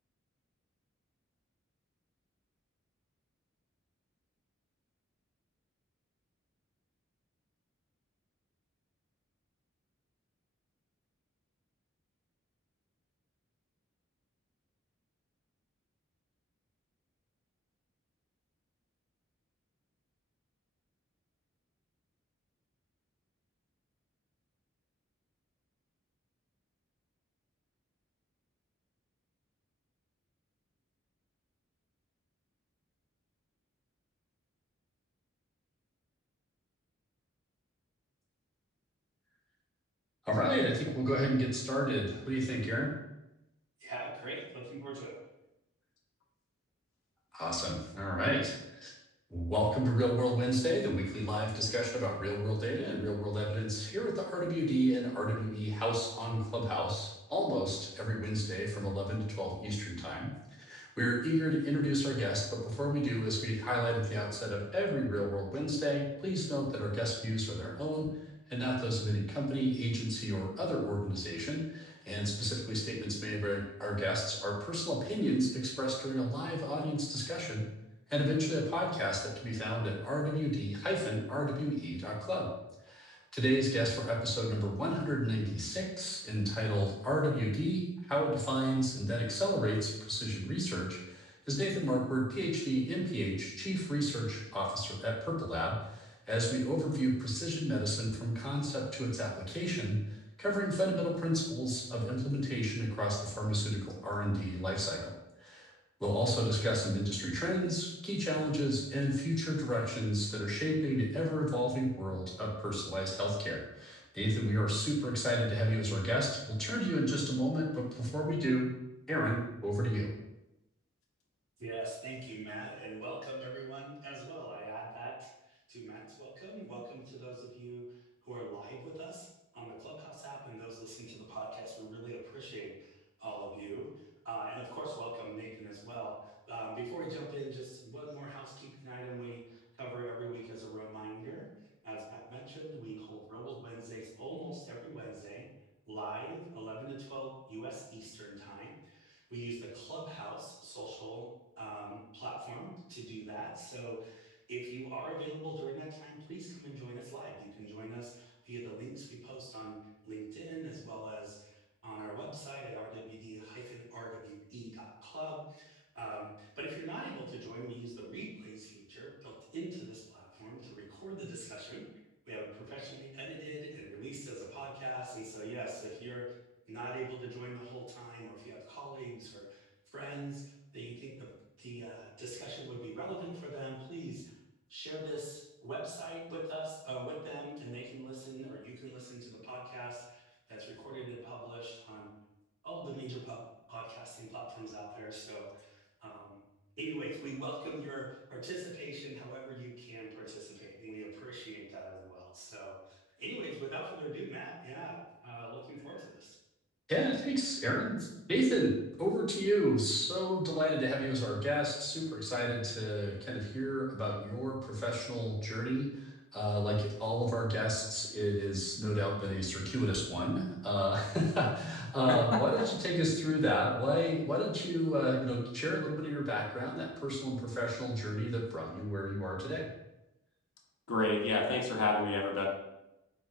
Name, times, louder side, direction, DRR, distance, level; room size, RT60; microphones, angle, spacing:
voice 1, 40.2-42.9 47.3-48.9 49.3-60.3 60.6-77.6 78.1-82.5 82.8-105.1 105.4-105.7 106.0-118.7 119.1-120.1 206.9-229.7, equal, ahead, -4 dB, 0.5 m, -32 dB
voice 2, 43.8-45.1 121.6-145.5 145.9-151.3 151.6-159.8 160.0-171.8 172.2-176.4 176.7-181.3 181.6-184.4 184.7-192.1 192.6-193.4 193.7-196.4 196.8-206.4, right 2 dB, 80° right, -7 dB, 1.3 m, -44 dB
voice 3, 230.9-232.5, left 2 dB, 80° left, 0 dB, 0.6 m, -30 dB
4.1 x 2.1 x 2.3 m, 0.90 s
head